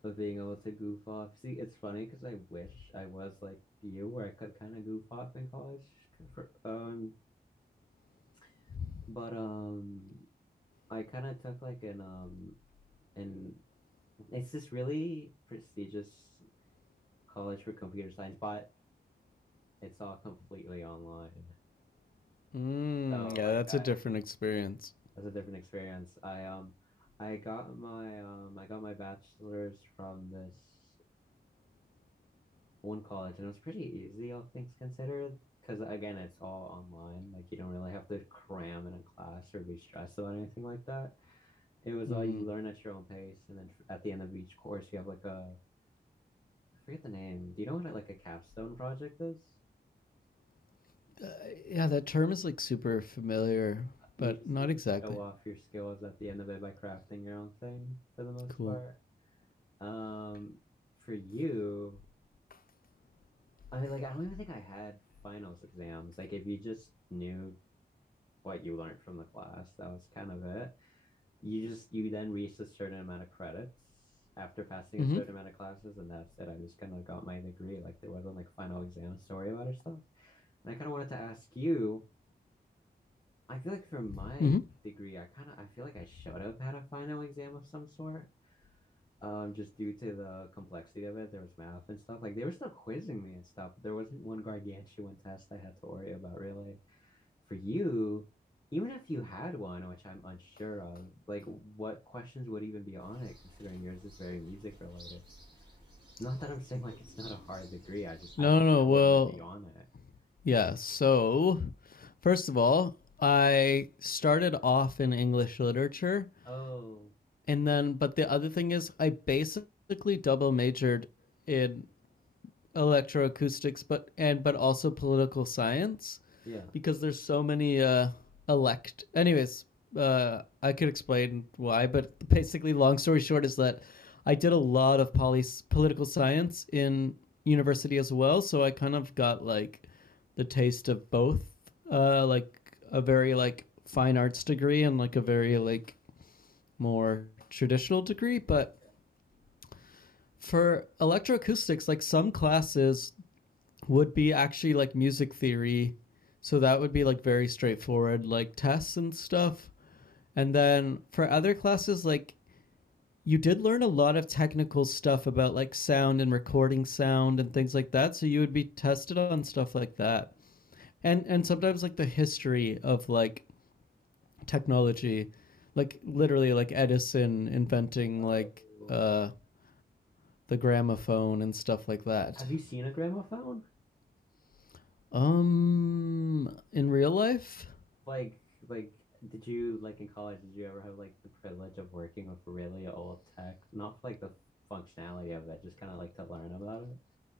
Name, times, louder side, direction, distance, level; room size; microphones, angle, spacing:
voice 1, 0.0-7.1 8.4-8.6 9.1-10.2 10.9-12.5 13.1-13.5 14.2-16.5 17.3-18.6 19.8-21.5 23.1-24.0 25.2-26.9 27.2-30.9 32.8-35.4 35.6-45.6 46.9-49.6 54.2-58.9 59.8-60.6 61.0-62.0 63.7-65.0 65.2-67.6 68.4-71.1 71.4-82.0 83.5-84.6 84.8-88.7 89.2-98.3 98.7-105.2 106.2-109.9 116.4-117.1 126.4-126.8 148.8-148.9 178.1-179.0 182.3-183.7 188.1-188.9 189.2-191.1 191.4-194.3 194.7-197.0, left 1 dB, 25° left, 1.2 m, -42 dB
voice 2, 22.5-24.9 42.1-42.4 51.2-53.9 54.2-55.0 58.6-58.8 75.0-75.2 84.4-84.6 108.4-109.3 110.4-111.7 112.0-112.9 113.2-116.3 117.5-119.6 120.0-121.1 121.5-121.8 122.7-126.2 126.8-128.2 128.5-128.8 129.1-129.6 129.9-137.1 137.5-139.7 140.4-141.4 141.9-142.4 142.8-143.5 143.9-145.8 146.8-148.7 150.4-153.1 153.9-155.9 156.4-159.7 160.4-162.2 163.3-170.2 170.8-173.3 174.5-175.3 175.8-178.5 178.9-179.3 180.5-182.4 185.1-187.6, left 5 dB, 60° left, 0.6 m, -28 dB
An English Country Garden in July, 103.0-108.4, right 1 dB, 25° right, 3.9 m, -55 dB
6.8 x 3.9 x 4.0 m
wide cardioid pair, 85°, 17 cm